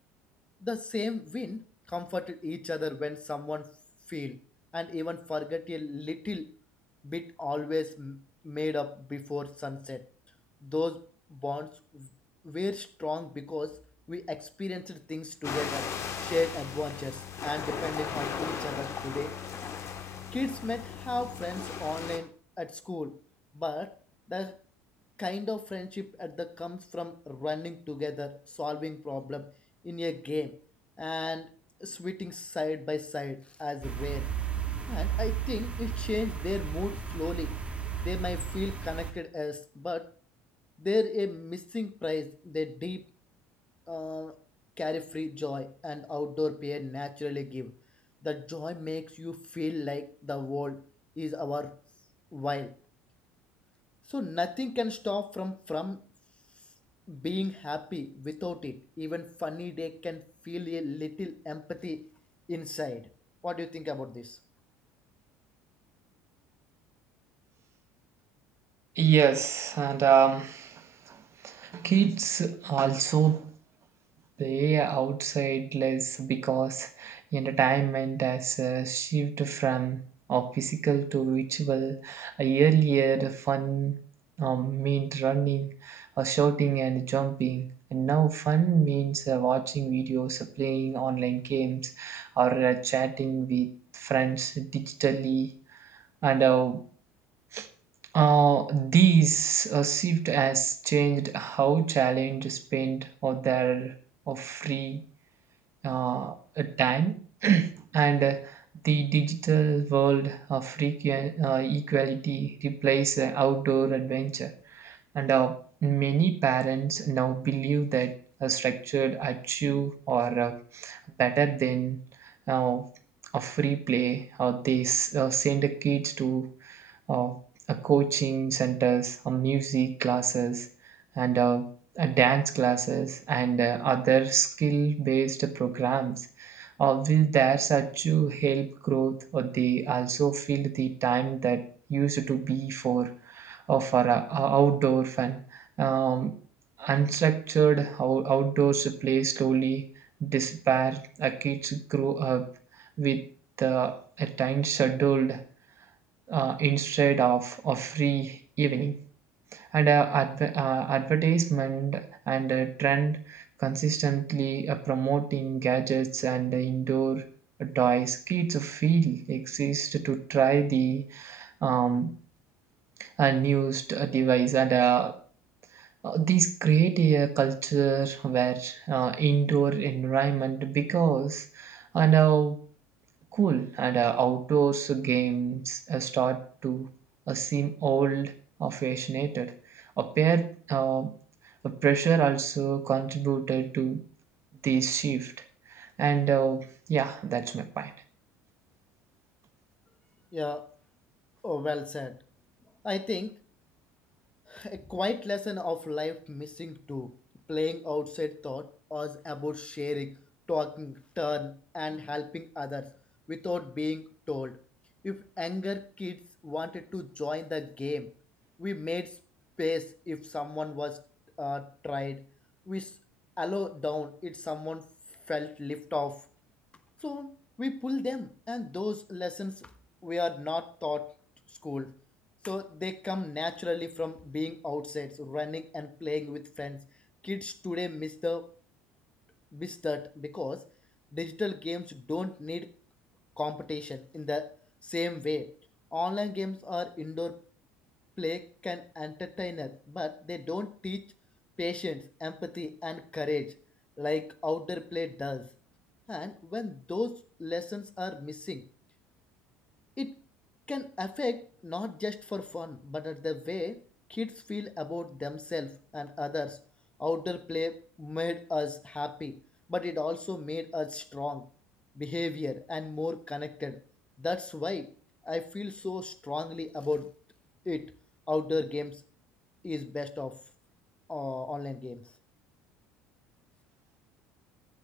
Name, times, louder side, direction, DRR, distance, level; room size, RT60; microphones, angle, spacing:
voice 1, 0.6-3.7 4.1-4.4 4.7-6.5 7.0-10.0 10.6-11.0 11.3-12.1 12.4-13.8 14.1-15.9 16.2-19.4 20.3-22.3 22.6-23.2 23.5-23.9 24.3-24.5 25.2-29.5 29.8-30.5 31.0-31.5 31.8-34.3 34.9-37.5 38.0-40.1 40.8-43.0 43.9-44.3 44.8-47.7 48.2-50.8 51.2-51.7 52.3-52.7 54.1-56.0 57.1-62.1 62.5-63.1 63.4-64.4 200.3-200.7 201.4-202.2 202.8-203.3 204.5-207.2 207.5-210.2 210.5-212.9 213.3-214.6 215.0-218.1 218.6-219.2 219.6-221.0 221.4-222.2 222.7-223.0 223.4-224.8 225.3-226.2 227.0-229.7 230.0-231.1 231.6-231.9 232.4-236.8 237.2-238.5 239.5-240.6 241.1-242.7 243.4-244.5 244.8-245.5 245.9-247.4 248.2-251.1 251.6-253.5 254.0-255.5 256.1-258.6 260.0-260.1 260.7-263.8 264.1-266.6 267.0-269.4 269.7-271.5 272.0-273.8 274.2-274.9 275.2-277.1 277.6-277.9 278.3-279.0 279.6-280.4 281.1-282.1, left 3 dB, 15° left, 11 dB, 1.1 m, -34 dB
sound 1, 15.4-22.2, left 7 dB, 40° left, 2.0 m, -37 dB
sound 2, 33.8-39.1, right 8 dB, 20° right, 2.8 m, -34 dB
voice 2, 68.9-73.5 74.4-80.0 80.3-84.0 84.4-95.5 95.8-95.9 96.2-96.8 97.5-97.7 98.1-103.9 104.3-105.0 105.8-118.1 118.4-122.9 123.3-127.4 127.7-131.7 131.9-141.6 141.9-146.3 146.8-149.9 150.2-152.5 153.0-153.2 153.6-155.4 156.3-159.0 159.5-167.2 167.6-172.2 173.0-175.2 175.7-182.6 183.3-186.9 187.3-188.3 188.6-191.1 191.6-194.0 194.6-195.3 195.7-197.9, right 8 dB, 40° right, 11 dB, 1.5 m, -26 dB
15.0 x 11.5 x 3.1 m, 0.44 s
figure-of-eight pair, 65°, 7 cm